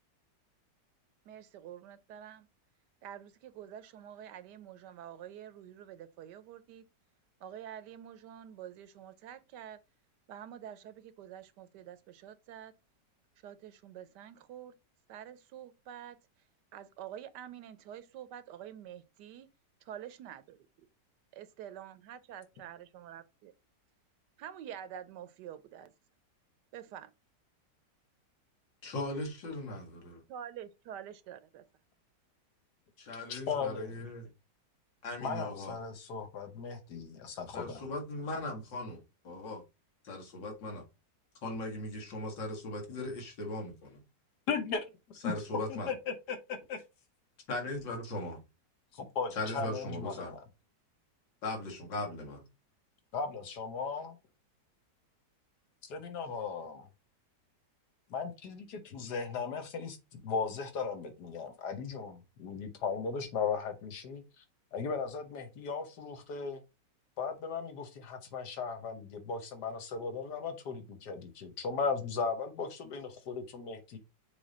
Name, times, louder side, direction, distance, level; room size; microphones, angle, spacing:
voice 1, 1.3-2.5 3.0-6.8 7.4-9.8 10.3-12.7 13.4-14.7 15.1-16.2 16.7-19.5 19.9-20.6 21.3-23.5 24.4-25.9 26.7-27.1 30.3-31.6, right 10 dB, 75° right, 1.2 m, -47 dB
voice 2, 28.8-30.2 33.0-34.3 35.0-35.8 37.5-39.6 40.0-40.8 41.4-44.0 45.2-45.9 47.5-48.4 49.4-50.4 51.4-52.4, left 2 dB, 85° left, 2.5 m, -38 dB
voice 3, 33.3-34.1 35.2-37.8 44.5-44.8 45.2-45.3 45.7-46.8 48.9-50.4 53.1-54.2 55.8-56.9 58.1-64.4 64.7-66.6 67.2-74.0, left 5 dB, 70° left, 1.6 m, -37 dB
6.8 x 3.4 x 4.1 m
omnidirectional pair, 1.9 m